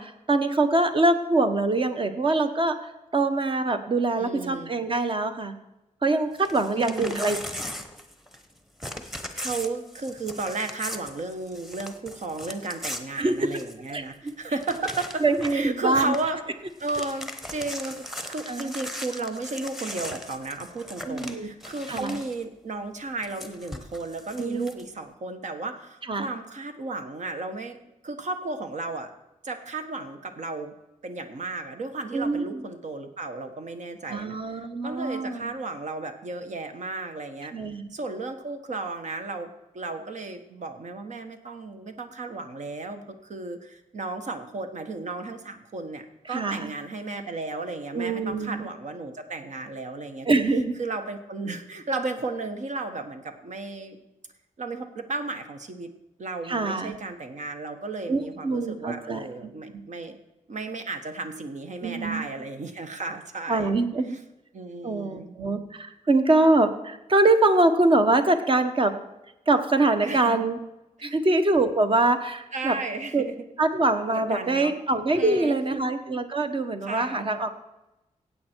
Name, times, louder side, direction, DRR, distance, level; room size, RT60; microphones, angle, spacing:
voice 1, 0.0-5.5 6.0-7.4 13.2-13.5 13.9-14.3 15.2-16.1 18.5-18.7 21.0-21.5 21.9-22.1 24.4-24.7 26.1-26.3 32.1-32.6 34.1-35.5 37.5-37.9 46.3-46.7 47.9-48.7 50.2-50.7 56.5-57.0 58.1-59.3 61.8-62.3 63.5-64.2 64.8-68.9 69.5-70.6 71.0-72.8 73.1-73.2 73.6-77.5, right 2 dB, 40° right, 8 dB, 1.1 m, -24 dB
voice 2, 4.2-4.7 6.7-7.2 9.4-15.2 15.5-16.4 16.8-27.8 28.0-29.1 29.4-30.7 31.0-37.5 37.9-50.3 50.8-54.0 54.6-55.9 56.2-60.2 60.5-63.8 64.0-64.2 64.5-65.4 70.0-70.4 71.0-71.2 72.5-73.3 74.1-74.7 75.1-75.9 76.8-77.4, right 3 dB, 65° right, 7 dB, 1.3 m, -34 dB
Crumpling crinkling / Tearing, 6.3-8.5 8.8-13.9 14.3-14.4 14.6-15.7 15.9-16.3 16.7-22.4 23.2-24.8, left 1 dB, ahead, 1.0 m, -38 dB
15.5 x 8.6 x 4.5 m, 0.96 s
wide cardioid pair, 130°, 13 cm